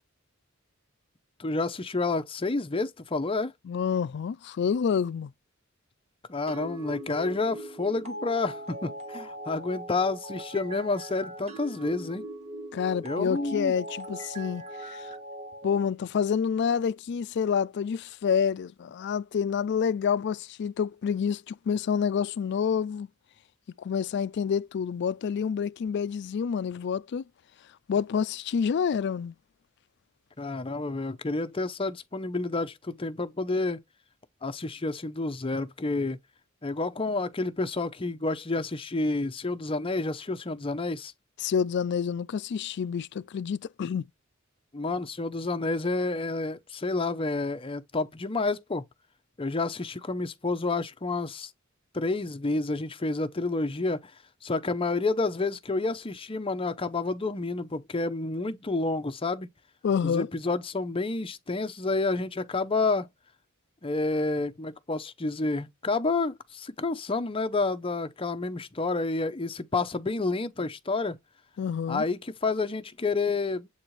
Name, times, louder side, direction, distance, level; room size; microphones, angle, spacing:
voice 1, 1.4-3.5 6.3-12.2 13.0-13.7 30.4-33.8 34.4-36.2 36.6-41.1 44.7-48.8 49.4-51.5 51.9-54.1 54.4-59.5 60.0-63.1 63.8-71.2 71.9-73.7, left 3 dB, 25° left, 0.6 m, -29 dB
voice 2, 3.6-5.3 12.7-15.1 15.6-23.1 23.8-27.2 27.9-29.3 41.4-44.1 59.8-60.3 71.6-72.0, left 7 dB, 55° left, 0.3 m, -28 dB
sound 1, 6.5-15.9, right 1 dB, 30° right, 1.2 m, -40 dB
7.9 x 4.2 x 3.1 m
head